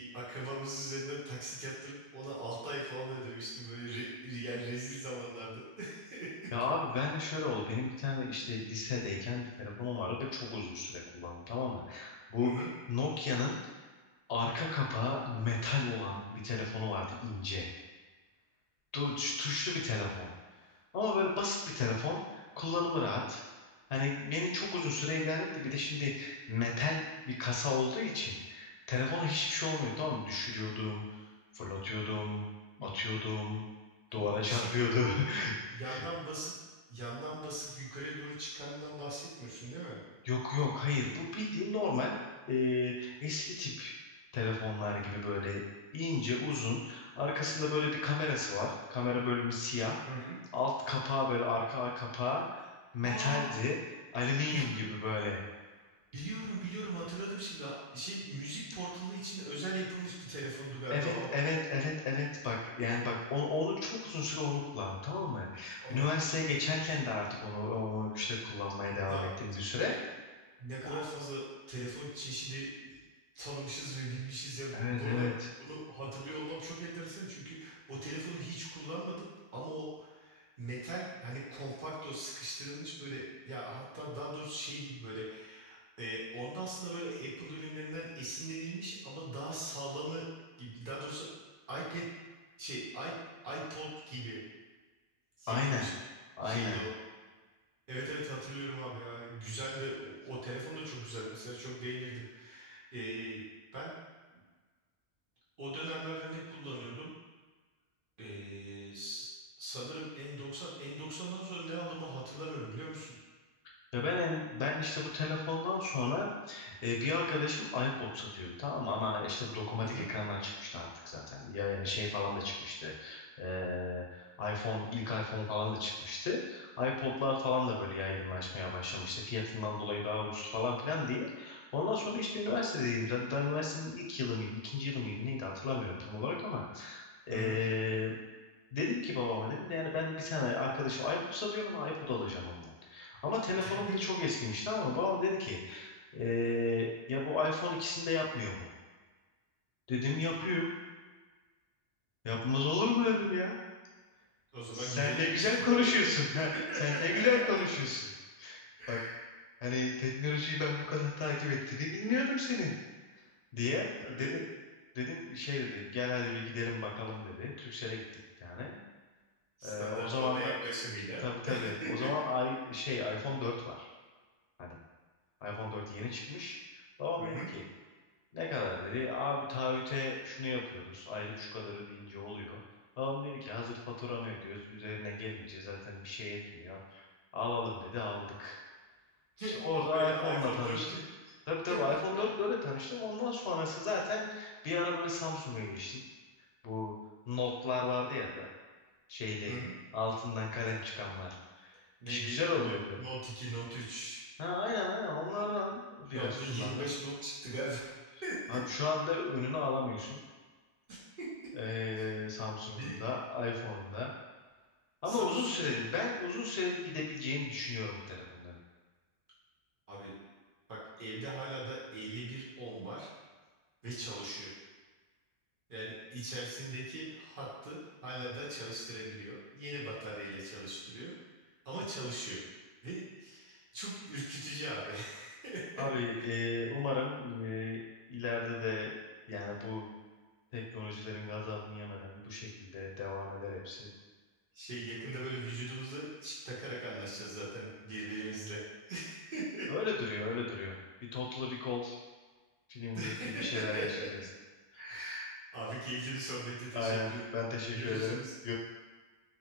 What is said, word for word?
Akrabamız üzerinden taksit yaptırıp ona altı ay falan ödemiştim böyle re yani rezil zamanlardı. Ya abi ben de şöyle oldu. Benim bir tane işte lisedeyken bir telefonum vardı ve çok uzun süre kullandım, tamam mı? Hı Bu hı. Nokia'nın arka kapağı metal olan bir telefonu vardı, ince. Tuş, tuşlu bir telefon. Ama böyle basit bir telefon. Kullanımı rahat. Hani beni çok uzun süre ilerletti. Bir de şimdi metal bir kasa olduğu için telefona hiçbir şey olmuyor, tamam mı? Düşürüyordum, fırlatıyordum, atıyordum, duvara çarpıyordu. Yandan basıp yandan basıp yukarı doğru çıkandan bahsetmiyorsun değil mi? Yok yok, hayır, bu bildiğin normal e, eski tip telefonlar gibi böyle ince uzun, arkasında böyle bir kamerası var, kamera bölümü siyah, Hı hı. alt kapağı böyle, arka kapağı Aa, metaldi, alüminyum gibi böyle. biliyorum biliyorum hatırladım şimdi. Şey müzik portalı için özel yapılmış bir telefondu galiba Evet o. evet evet evet, bak yani bak onu, onu çok uzun süre onu kullandım, tamam mı? Aa, Üniversiteye geçerken de artık onu, onu işte kullanmaya devam ya ettim bir süre. ne kadar fazla telefon çeşidi tanımışız ve bilmişiz ya. Evet Bu arada evet. bunu hatırlıyor olmam çok enteresan çünkü o telefonu hiç kullanmadım ama o metal hani kompakto sıkıştırılmış böyle ya hatta daha doğrusu şey gibi böyle e, ondan aslında böyle Apple ürünlerinden esinlenilmiş ama daha sağlamı gibi daha doğrusu iPad şey i- iPod gibi yapılmış Aynen. şeydi Aynen. o. Evet evet hatırlıyorum abi ya. Güzel de o, o telefon da çok güzel mesela çok beğenirdim. Ee, ben o dönemlerde ne kullanıyordum? Ee, s- sanırım N doksan N doksandan sonra ne aldığımı hatırlamıyorum biliyor musun? Ya ben ben işte bu telefondan sonra e, bir arkadaşım iPod satıyordu, tamam mı? Ama işte bu Hı dokunmatik hı. ekranlar çıkmıştı artık zaten. Ya yani şey falan da çıkmıştı. E, iPhone, ilk iPhone falan da çıkmıştı. iPod'lar falan da böyle yaygınlaşmaya başlamıştı. Fiyatından dolayı daha ucuz falan filan diye. Ondan sonra işte üniversitedeydim. Ben, ben üniversitenin ilk yılı mıydı, ikinci yılı mıydı neydi hatırlamıyorum tam olarak ama Hı hı. e, dedim ki babama, dedim yani ben bir tane arkadaşım iPod satıyor, ama iPod alacağım ondan. Ama telefonum da çok eskimiş, tamam mı? Babam dedi ki "Ee, ya bu iPhone ikisini de yapmıyor mu?" Dedim yapıyor. Yapmaz olur mu dedim ya. O zaman Sen ne gidelim. güzel konuşuyorsun. Ha, sen ne güzel konuşuyorsun. Bak, hani teknolojiyi ben bu kadar takip ettiğini bilmiyordum senin diye dedim. Dedim şey dedi, gel hadi bir gidelim bakalım dedi. Turkcell'e gittik bir tane. Ee, o Standart baba zamanlar yaklaşımıyla. tabii tabii, o zaman ay, şey iPhone dört var. Hani iPhone dört yeni çıkmış. Hı Babam dedi hı. ki ne kadar dedi. Abi taahhüte şunu yapıyoruz. Aylık şu kadar ödeyince oluyor. Babam dedi ki hazır faturanı ödüyoruz. Üzerine gelince zaten bir şey etmiyor. Alalım dedi, aldık. İşte Oh be orada iPhone'la iPhone dört. tanıştım. Tabii tabii, iPhone dört ile öyle tanıştım. Ondan sonrası zaten bir ara böyle Samsung'a geçtim. Bu Note'lar vardı ya da Hı şeyli, hı. altından kalem çıkanlar. İş güzel Neydi? Note, oluyordu. Note iki, Note üç. Ha, aynen aynen, onlardan biraz Note'un kullandım. yirmi beş Note çıktı galiba. Abi şu anda önünü alamıyorsun. Ee, Samsung'un Bir da iPhone'un da. Ama uzun Samsung süreli, ben uzun süreli gidebileceğini düşünüyorum bu telefonların. abi bak evde hala da elli bir on var ve çalışıyor. Yani içerisindeki hattı hala da çalıştırabiliyor. Yeni bataryayla çalıştırıyor. Ama çalışıyor. Ve çok ürkütücü abi. Abi e, umarım e, ileride de yani bu teknolojilerin gazabını yemeden bu şekilde devam eder hepsi. Şey yakında böyle vücudumuza çip takarak anlaşacağız zaten birbirimizle. Öyle duruyor, öyle duruyor. Bir Total Recall filmindeki gibi bir şeyler yaşayacağız. Abi keyifli bir sohbeti Aynen. teşekkür Ben ederim. teşekkür ederim. Görüşürüz.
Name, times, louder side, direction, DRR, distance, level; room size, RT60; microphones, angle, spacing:
voice 1, 0.0-6.4 12.4-12.7 34.5-35.2 35.7-36.5 36.9-40.0 50.0-50.4 53.0-53.7 54.5-54.9 56.1-61.3 65.8-66.4 69.1-69.3 69.9-70.0 70.6-71.4 71.7-73.0 73.3-75.3 75.6-90.2 90.6-91.3 91.7-92.1 92.6-93.1 93.4-94.4 95.4-95.9 96.4-96.9 97.9-103.4 103.7-103.9 104.3-104.4 105.6-107.1 108.2-109.3 109.6-113.1 119.8-120.1 137.3-137.6 143.6-144.1 150.4-150.6 154.5-156.1 156.5-157.2 158.8-159.2 164.0-164.4 169.6-172.1 177.2-177.5 189.4-191.0 191.7-191.8 199.5-199.7 202.0-204.3 206.1-207.9 208.2-208.3 210.9-211.3 211.9-212.1 212.7-213.0 215.1-215.6 219.9-220.1 220.7-223.1 223.8-224.5 225.7-231.1 231.6-232.4 232.8-235.6 236.1-236.3 244.5-248.6 248.9-249.7 252.9-254.1 254.7-257.3 257.7-258.3, right 1 dB, 50° right, -7 dB, 1.0 m, -40 dB
voice 2, 6.5-13.6 14.3-17.7 18.9-20.3 20.9-23.4 23.9-31.2 31.5-32.4 32.8-33.6 34.1-35.5 35.8-36.0 40.2-42.2 42.5-43.9 44.3-45.6 45.9-50.3 50.5-52.6 52.9-53.8 54.1-55.4 60.9-69.9 70.8-71.0 74.7-75.3 95.5-95.9 96.4-96.8 113.9-137.0 137.3-138.2 138.7-148.7 149.9-150.7 152.2-153.6 154.7-158.1 158.4-159.0 159.6-162.7 163.5-164.4 164.9-168.0 168.4-168.8 169.6-170.6 171.2-173.9 174.6-174.8 175.4-176.6 177.0-177.6 178.3-182.6 183.0-187.1 187.3-188.6 189.4-191.0 191.5-196.0 196.6-196.9 197.3-198.5 199.1-199.5 199.9-201.4 201.6-201.8 202.1-203.0 204.4-206.8 208.5-210.2 211.6-214.1 215.0-218.6 235.8-237.8 238.1-238.9 239.3-239.9 240.5-243.9 249.7-250.7 251.1-252.0 252.7-254.2 254.7-254.9 256.7-258.5, left 4 dB, 80° left, -1 dB, 0.9 m, -34 dB
2.9 x 2.6 x 2.9 m, 1.3 s
omnidirectional pair, 1.1 m